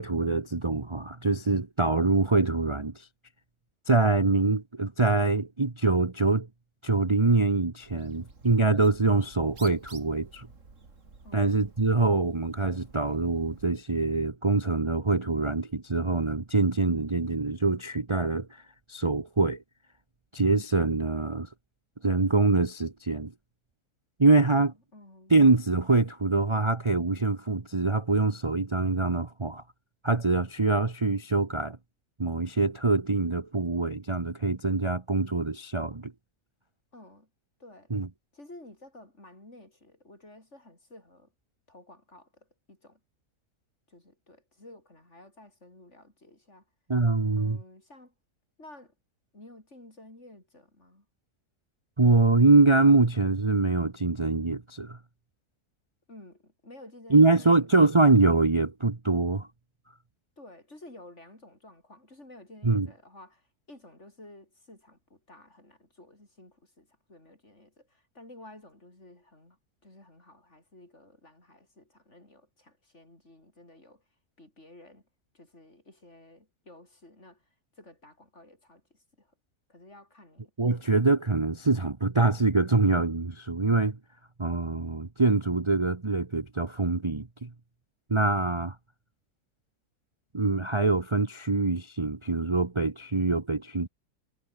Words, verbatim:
图的自动化，就是导入绘图软体。在民在一九九零年以前，应该都是用手绘图为主，但是之后我们开始导入这些工程的绘图软体之后呢，渐渐的、渐渐的就取代了手绘，节省了人工的时间，因为它电子绘图的话，它可以无限复制，它不用手一张一张的画，它只要需要去修改某一些特定的部位，这样子可以增加工作的效率。嗯，对，嗯，其实你这个蛮 niche 的，我觉得是很适合投广告的一种，就是对，只是我可能还要再深入了解一下。嗯，嗯像那你有竞争业者吗？我应该目前是没有竞争业者。嗯，没有竞争业者。应该说，就算有也不多。对，就是有两种状况，就是没有竞争业者的话，嗯、一种就是市场不大，很难做，是辛苦市场，所以没有竞争业者；但另外一种就是很就是很好，还是一个蓝海市场，那你有抢先机，你真的有比别人就是一些优势，那这个打广告也超级适合。可是要看你，我觉得可能市场不大是一个重要因素，因为嗯、呃，建筑这个类别比较封闭一点，那。嗯，还有分区域性，比如说北区有北区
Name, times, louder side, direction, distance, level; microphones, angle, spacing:
voice 1, 0.0-3.1 3.9-6.5 6.8-10.5 11.3-18.6 18.9-19.6 20.3-21.5 22.0-23.3 24.2-24.7 25.3-29.6 30.0-31.8 32.2-36.1 37.9-38.1 46.9-47.6 52.0-55.0 57.1-59.5 62.6-62.9 80.6-84.0 84.4-87.5 88.1-88.8 90.3-93.9, right 3 dB, 20° right, 1.1 m, -24 dB
Bird, 7.8-13.8, right 4 dB, 50° right, 3.1 m, -52 dB
voice 2, 24.3-25.3 36.9-37.3 37.6-37.9 38.3-41.3 41.7-43.0 43.9-46.7 47.4-48.1 48.6-48.9 49.3-51.1 56.1-57.7 60.4-74.1 74.4-75.1 75.3-79.3 79.7-80.5, left 1 dB, 45° left, 7.1 m, -52 dB
omnidirectional pair, 1.7 m